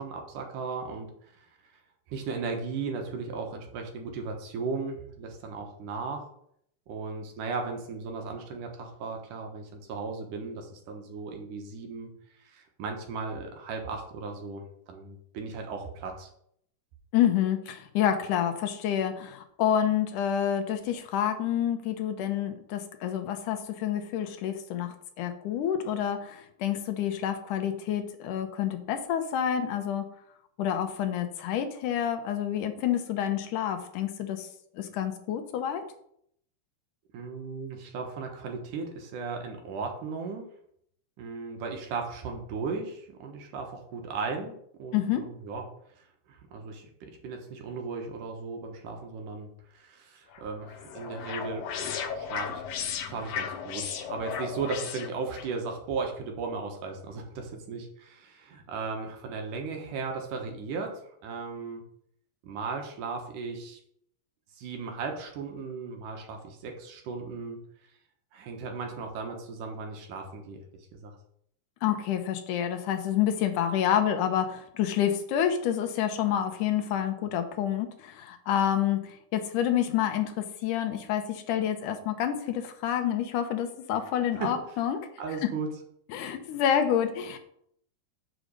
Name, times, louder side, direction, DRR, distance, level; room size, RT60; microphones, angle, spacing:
voice 1, 0.0-1.5 2.1-6.2 6.9-12.1 12.4-16.3 37.1-40.4 41.2-45.7 46.3-51.7 52.2-52.6 53.0-60.9 61.2-61.8 62.4-63.8 64.6-67.6 68.3-70.6 70.9-71.1 84.3-84.8 85.2-85.7, right 4 dB, 80° right, 3 dB, 2.8 m, -36 dB
voice 2, 17.1-30.0 30.6-34.5 34.8-35.8 44.9-45.2 71.8-79.0 79.3-85.0 86.1-87.4, left 10 dB, 85° left, 7 dB, 2.4 m, -28 dB
sound 1, 50.3-55.5, left 7 dB, 70° left, 1.6 m, -35 dB
6.4 x 5.1 x 6.4 m, 0.69 s
omnidirectional pair, 3.6 m